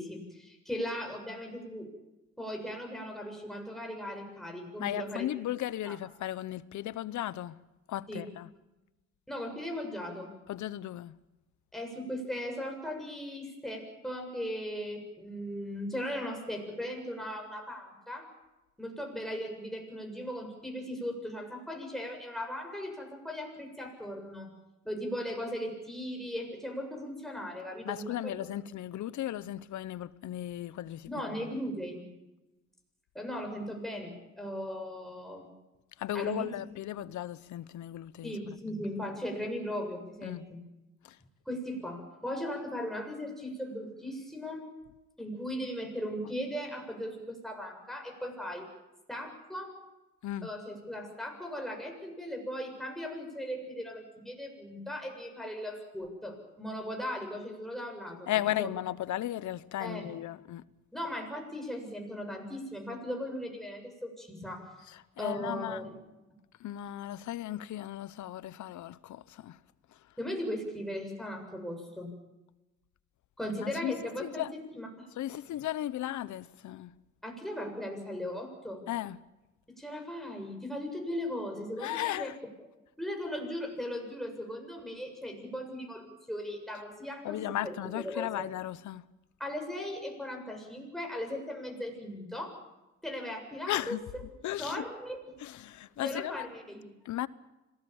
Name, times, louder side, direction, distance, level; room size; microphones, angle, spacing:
voice 1, 0.0-1.9 2.4-5.3 5.9-6.0 8.1-8.3 9.3-10.3 11.7-18.3 18.8-24.5 24.8-28.3 31.1-32.1 33.1-35.5 36.1-36.5 38.2-40.6 41.5-44.7 45.2-48.7 49.1-49.7 50.4-58.7 59.8-60.1 60.9-64.7 65.2-65.9 70.2-72.1 73.4-75.1 77.2-78.8 79.8-82.3 83.0-88.5 89.4-92.5 93.0-94.0 94.6-95.2 96.0-96.9, equal, ahead, 7.4 m, -38 dB
voice 2, 4.8-7.6 7.9-8.5 10.5-11.2 27.8-31.1 36.0-38.4 40.2-40.4 41.0-41.2 50.2-50.5 58.3-60.6 64.9-65.8 66.6-69.6 69.9-70.0 73.5-74.5 75.1-77.0 78.9-79.2 81.8-82.4 87.2-89.0 93.7-94.0 94.4-94.9 95.4-96.5 97.0-97.3, left 13 dB, 75° left, 0.9 m, -36 dB
26.0 x 19.0 x 7.2 m
cardioid pair, 90°, 30 cm